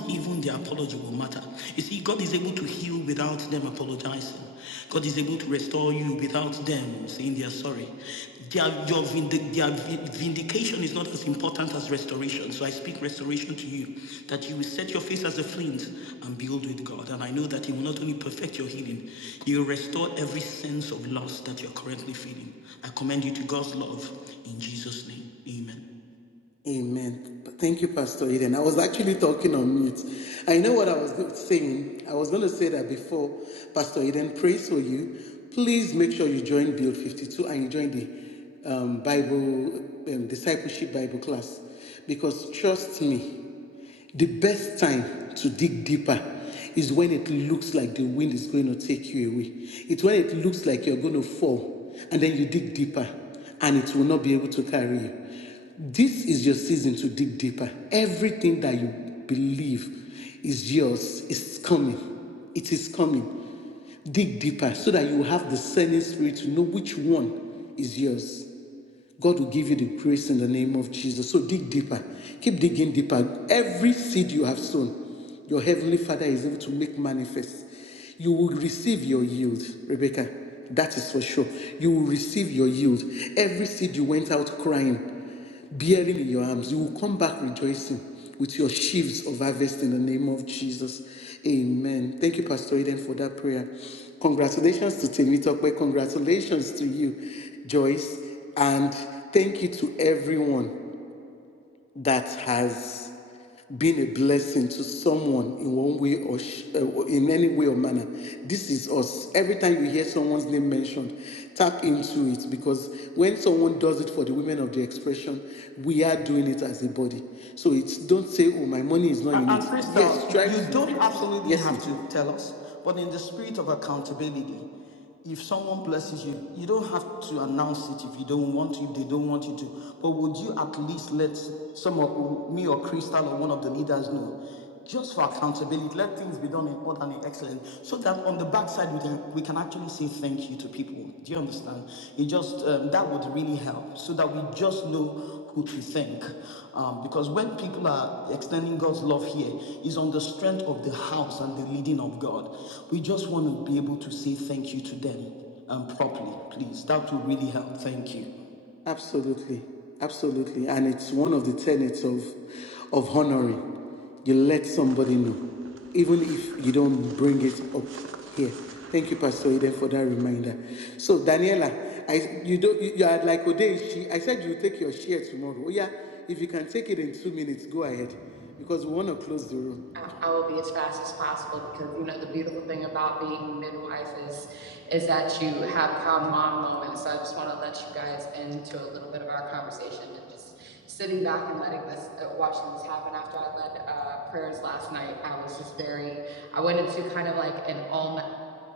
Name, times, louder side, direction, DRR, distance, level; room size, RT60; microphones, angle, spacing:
voice 1, 0.0-25.8 118.9-119.1 119.3-120.2 120.4-124.6 125.2-134.3 134.9-155.3 155.7-158.3, left 3 dB, 75° left, 9 dB, 0.8 m, -29 dB
voice 2, 26.6-27.2 27.6-38.1 38.6-43.3 43.9-51.7 51.9-53.1 53.4-59.0 59.3-62.0 62.6-63.3 64.1-67.3 67.8-68.4 69.2-74.9 75.5-80.3 80.7-85.0 85.7-99.1 99.3-100.7 102.0-103.1 103.7-119.6 119.9-120.5 121.5-121.8 127.4-127.5 158.9-159.6 160.0-163.6 164.3-165.4 165.9-167.9 168.3-175.9 176.3-178.1 178.7-179.8, left 3 dB, 30° left, 11 dB, 0.4 m, -25 dB
sound 1, 164.8-170.2, right 4 dB, 75° right, 0.8 m, -44 dB
voice 3, 178.4-178.7 179.6-182.4 182.7-198.2, right 3 dB, 55° right, 4 dB, 1.2 m, -30 dB
10.5 x 10.0 x 9.2 m, 2.7 s
head